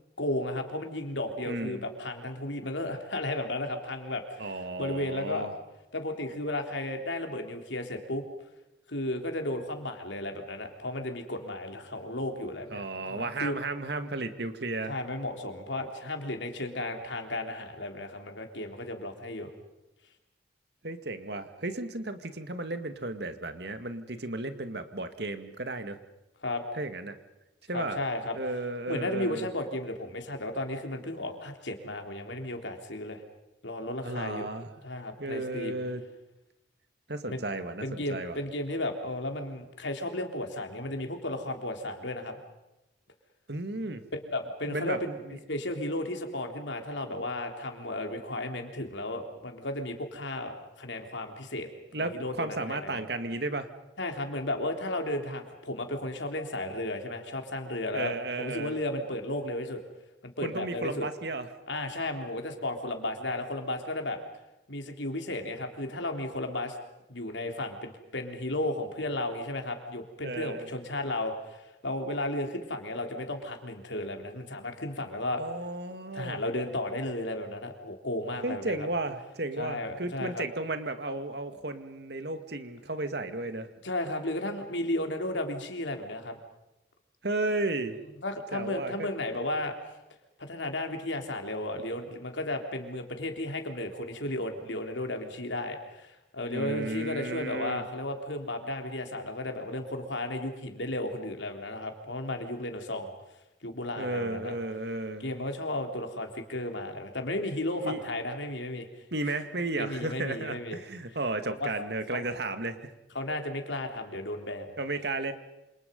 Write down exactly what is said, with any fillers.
โกงนะครับเพราะมันยิงดอกเดียวคือแบบพังทั้งทวีปมันก็อะไรแบบนั้นนะครับพังแบบบริเวณแล้วก็แต่ปกติคือเวลาใครได้ระเบิดนิวเคลียร์เสร็จปุ๊บคือก็จะโดนคว่ำบาตรเลยอะไรแบบนั้นอะเพราะมันจะมีกฎหมายของโลกอยู่อะไรแบบนี้ว่าห้ามห้ามห้ามผลิตนิวเคลียร์ใช่ไม่เหมาะสมเพราะห้ามผลิตในเชิงการทางการอาหารอะไรแบบนี้ครับมันก็เกมมันก็จะบล็อกให้อยู่เฮ้ยเจ๋งว่ะเฮ้ยซึ่งซึ่งจริงๆถ้ามันเล่นเป็น turn based แบบนี้มันจริงๆมันเล่นเป็นแบบบอร์ดเกมก็ได้เนอะครับถ้าอย่างนั้นนะใช่ป่ะใช่ครับเหมือนน่าจะมีเวอร์ชันบอร์ดเกมหรือผมไม่ทราบแต่ว่าตอนนี้คือมันเพิ่งออกภาคเจ็ดมาผมยังไม่ได้มีโอกาสซื้อเลยรอลดราคาอยู่ใช่ครับใน Steam น่าสนใจว่ะน่าสนใจว่ะเป็นเกมที่แบบเออแล้วมันใครชอบเรื่องประวัติศาสตร์เนี้ยมันจะมีพวกตัวละครประวัติศาสตร์ด้วยนะครับอืมเป็นแบบเป็นเขาเรียกเป็น special hero ที่สปอนขึ้นมาถ้าเราแบบว่าทำ requirement ถึงแล้วมันก็จะมีพวกค่าคะแนนความพิเศษแล้วความสามารถต่างกันอย่างนี้ได้ป่ะใช่ครับเหมือนแบบว่าถ้าเราเดินทางผมเป็นคนที่ชอบเล่นสายเรือใช่ไหมชอบสร้างเรือแล้วผมรู้สึกว่าเรือมันเปิดโลกเร็วที่สุดมันเปิดต้องมีโคลัมบัสเนี่ยอ่าใช่ผมก็จะสปอนโคลัมบัสได้แล้วโคลัมบัสก็จะแบบมีสกิลพิเศษเนี่ยครับคือถ้าเรามีโคลัมบัสอยู่ในฝั่งเป็นเป็นฮีโร่ของเพื่อนเรานี้ใช่ไหมครับอยู่เป็นเพื่อนของชนชาติเราเราเวลาเรือขึ้นฝั่งเนี่ยเราจะไม่ต้องพักหนึ่งเทิร์นอะไรแบบนั้นมันสามารถขึ้นฝั่งแล้วก็ทหารเราเดินต่อได้เลยอะไรแบบนั้นนะโอ้โกงมากเลยเจ๋งว่ะเจ๋งว่ะคือมันเจ๋งตรงมันแบบเอาเอาคนในโลกจริงเข้าไปใส่ด้วยนะใช่ครับหรือกระทั่งมีลีโอนาร์โด ดาวินชีอะไรแบบนี้ครับเฮ้ยถ้าถ้าเมืองถ้าเมืองไหนแบบว่าพัฒนาด้านวิทยาศาสตร์เร็วเร็วมันก็จะเป็นเมืองประเทศที่ให้กำเนิดคนที่ชื่อลีโอลีโอนาร์โด ดาวินชีได้เออลีโอนาร์โด ดาวินชีก็จะช่วยแบบว่าเขาเรียกว่าเพิ่มบัฟด้านวิทยาศาสตร์แล้วก็ได้แบบเรื่องค้นคว้าในยุคหินได้เร็วคนอื่นอะไรแบบนั้นนะครับเพราะมันมาในยุคเรเนซองส์ยุคโบราณนะเกมมันก็ชอบเอาตัวละครฟิกเกอร์มาอะไรแต่ไม่ได้มีฮีโร่ฝั่งไทยนะไม่มีไม่มีมีไหมไม่มีอ่ะไม่มีไม่มีไม่มีอ๋อจบกันเออกำลังจะถามเลยเขาน่าจะไม่กล้าทำเดี๋ยวโดนแบนก็ไม่กล้าเล่น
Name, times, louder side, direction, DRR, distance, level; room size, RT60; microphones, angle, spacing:
voice 1, 0.2-4.5 4.8-5.5 5.9-8.2 8.9-12.8 13.1-13.6 14.9-19.5 26.4-26.6 27.7-28.4 28.9-33.2 33.6-34.5 34.8-35.8 37.3-37.4 37.8-42.4 44.3-45.0 45.5-51.7 52.0-53.0 54.0-58.1 58.4-59.8 60.2-61.1 61.7-64.2 64.7-66.8 67.1-75.4 76.1-78.9 79.6-80.4 83.8-86.4 88.2-89.7 90.4-103.1 103.6-104.6 105.2-108.9 109.7-110.8 111.6-111.7 112.1-112.2 113.2-114.7, left 1 dB, 80° left, 4 dB, 3.6 m, -34 dB
voice 2, 1.5-1.9 4.4-5.5 12.7-14.9 20.8-26.0 26.7-27.2 27.7-28.0 28.3-29.5 34.0-34.7 35.2-36.0 37.1-38.4 43.5-44.0 44.7-45.4 51.9-53.7 57.9-58.8 60.4-61.5 70.2-70.7 75.4-76.4 78.4-83.7 87.2-88.0 88.5-89.1 96.5-97.8 104.0-105.3 107.8-108.0 109.1-112.9 114.8-115.3, right 2 dB, 60° right, 9 dB, 2.0 m, -34 dB
28.0 x 27.5 x 5.4 m, 0.96 s
head